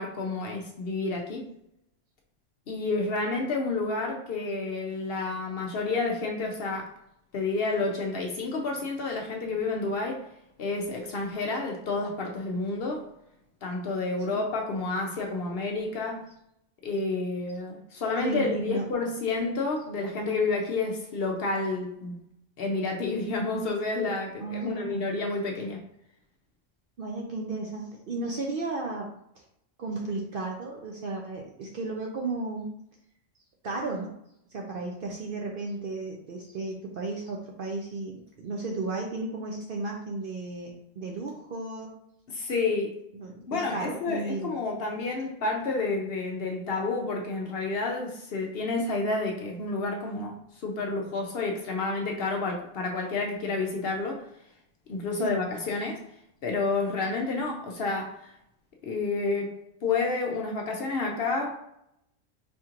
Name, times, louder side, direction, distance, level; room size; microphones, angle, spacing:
voice 1, 0.0-1.5 2.7-6.9 7.3-10.3 10.6-13.1 13.6-16.3 16.8-22.2 22.6-25.8 42.3-43.0 43.5-54.3 54.9-56.0 56.4-58.3 58.8-61.6, left 3 dB, 60° left, 0.7 m, -30 dB
voice 2, 18.2-18.8 24.4-25.0 27.0-29.1 29.8-32.7 33.6-34.1 34.5-41.9 43.1-44.5 55.2-55.5, right 3 dB, 60° right, 0.6 m, -34 dB
4.3 x 2.9 x 2.4 m
omnidirectional pair, 1.3 m